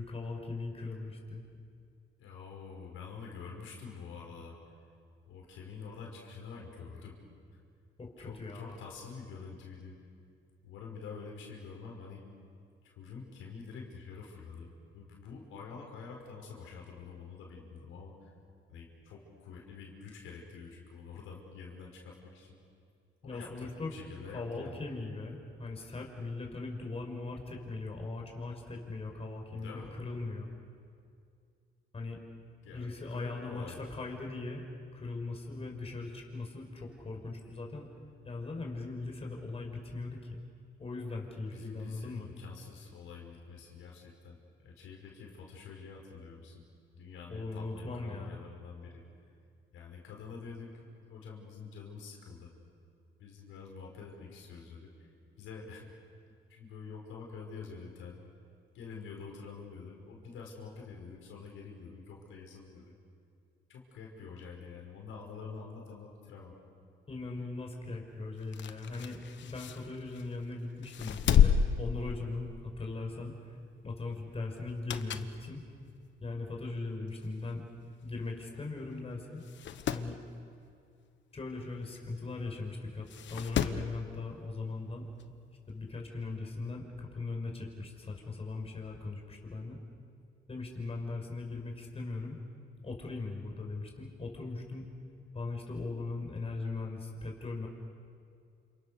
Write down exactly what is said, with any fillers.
Kaval kemiği kırılmıştı. Ya ben onu görmüştüm bu arada. O kemiğin oradan çıkışını ben gördüm. Çok kötü ya. Çok tatsız bir görüntüydü. Umarım bir daha öyle bir şey görmem. Hani çocuğun kemiği direkt dışarı fırladı. Bu ayağa kayarak da nasıl başardığını onu da bilmiyorum ama hani çok kuvvetli bir güç gerektiriyor çünkü onu oradan yerinden çıkartmak için. Ya sonuçta kaval kemiği be. Hani sert, millet hani duvar muvar tekmeliyor, ağaç mağaç tekmeliyor, kaval kemiği kırılmıyor. Hani birisi ayağına maçta kaydı diye kırılması ve dışarı çıkması çok korkunçtu zaten. Yani zaten bizim lisede olay bitmiyordu ki. O yüzden keyifliydi, anladın mı? İmkansız olayın bitmesi gerçekten. Şeydeki Photoshop'u hatırlıyor musun? Dünyanın tam kameralarından biri. Yani kadına diyorduk, hocam bizim canımız sıkıldı. Biz biraz muhabbet etmek istiyoruz dedi. Bize çünkü böyle yoklama kağıdı yazıyordu bir tane. Gelin diyordu, oturalım diyordu. O bir ders muhabbet ediyorduk, sonra geri gidiyorduk. Yok da yazıldı dedi. Çok kıyak bir hocaydı yani. Ona anılarını anlat ama bitiremem. İnanılmaz kıyak bir hocaydı ya. Hani ben Kadir Hoca'nın yanına gitmiştim. Onur Hoca'nın hatırlarsan matematik dersine girmemek için. Yani Kadir Hoca'ya demiştim, ben girmek istemiyorum derse. Yani şöyle şöyle sıkıntılar yaşamıştık. Onur Hoca beni hatta o zamandan işte birkaç gün öncesinden kapının önüne çekmişti. Saçma sapan bir şeyler konuşmuştu benimle. Demiştim ben dersine girmek istemiyorum. Oturayım mı burada demiştim. Oturmuştum. Bana işte oğlunun enerji mühendisi, petrol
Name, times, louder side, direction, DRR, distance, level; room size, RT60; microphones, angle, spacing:
voice 1, 0.0-1.4 8.0-8.7 23.2-23.9 24.3-30.5 31.9-32.2 32.7-34.6 34.9-37.9 38.2-40.4 40.8-42.3 47.3-48.4 67.1-73.6 73.8-75.6 76.2-77.7 78.0-79.4 79.9-80.2 81.3-85.1 85.7-89.8 90.5-92.4 92.8-94.9 95.3-97.7, left 3 dB, 30° left, 0 dB, 5.4 m, -39 dB
voice 2, 2.2-4.7 5.3-7.2 8.2-10.0 10.6-12.2 12.8-18.3 18.7-22.6 23.2-24.8 29.5-29.9 32.6-33.8 41.5-46.6 46.9-49.0 49.7-52.5 53.2-55.1 55.4-55.9 56.3-58.2 58.7-62.9 63.7-66.5, left 5 dB, 85° left, 0 dB, 5.7 m, -47 dB
sound 1, 68.4-70.4 70.8-72.7 73.1-73.3 74.6-75.4 75.9-76.0 76.8-76.9 77.2-77.3 77.5-77.6 78.4-78.6 78.9-79.0 79.4-80.1 81.9-82.0 83.1-83.9 85.2-85.3, left 8 dB, 70° left, 1.2 m, -30 dB
30.0 x 28.0 x 6.7 m, 2.4 s
cardioid pair, 90°, 20 cm